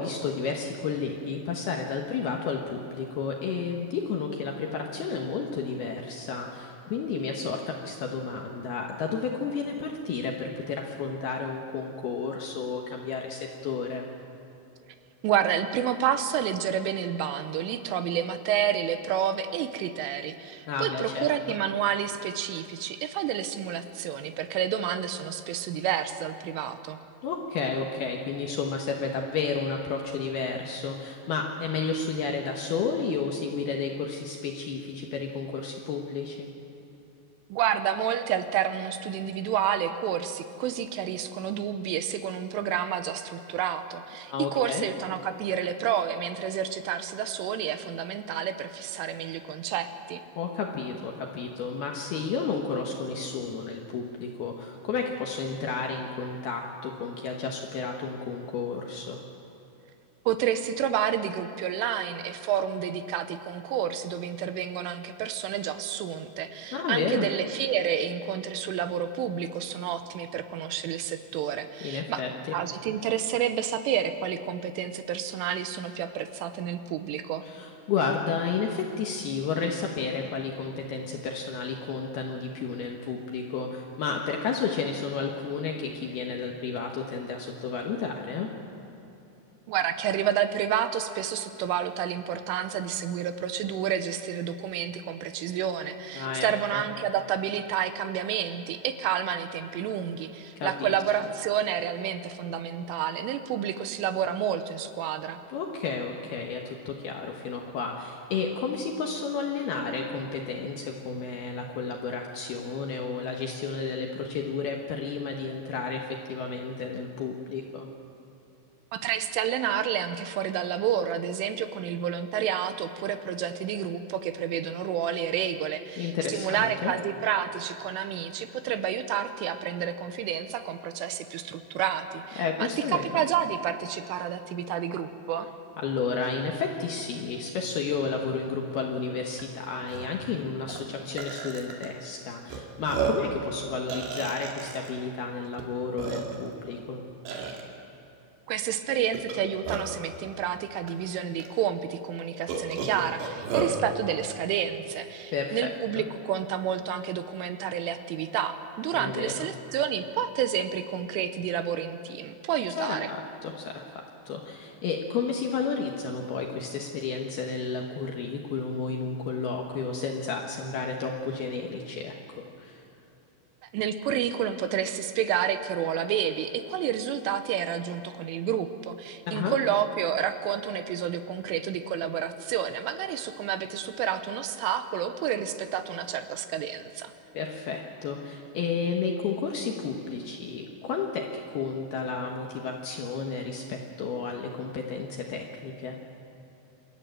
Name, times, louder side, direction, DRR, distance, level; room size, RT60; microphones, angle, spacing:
voice 1, 0.0-14.1 20.7-21.3 27.2-36.5 44.3-44.9 50.4-59.2 66.7-67.3 71.8-72.6 77.4-88.5 96.1-96.8 100.5-100.9 105.5-117.9 126.0-126.9 132.4-133.2 135.8-147.0 155.3-155.7 155.9-156.0 158.9-159.5 162.8-172.8 179.3-179.6 187.3-196.0, left 5 dB, 70° left, 2 dB, 2.5 m, -32 dB
voice 2, 15.2-27.0 37.5-50.2 60.3-72.2 72.5-77.5 89.7-105.4 118.9-135.5 148.5-163.1 173.7-187.1, right 10 dB, 80° right, 10 dB, 3.2 m, -29 dB
Burping eructation, 139.4-139.5 139.9-140.1 140.7-140.8 141.2-141.9 142.5-142.6 142.9-143.3 143.9-144.9 145.6-145.7 146.0-146.5 147.3-147.6 149.1-150.0 150.9-151.0 151.4-151.5 152.5-153.8, right 6 dB, 65° right, 3.9 m, -32 dB
27.5 x 14.0 x 9.0 m, 2.9 s
omnidirectional pair, 5.9 m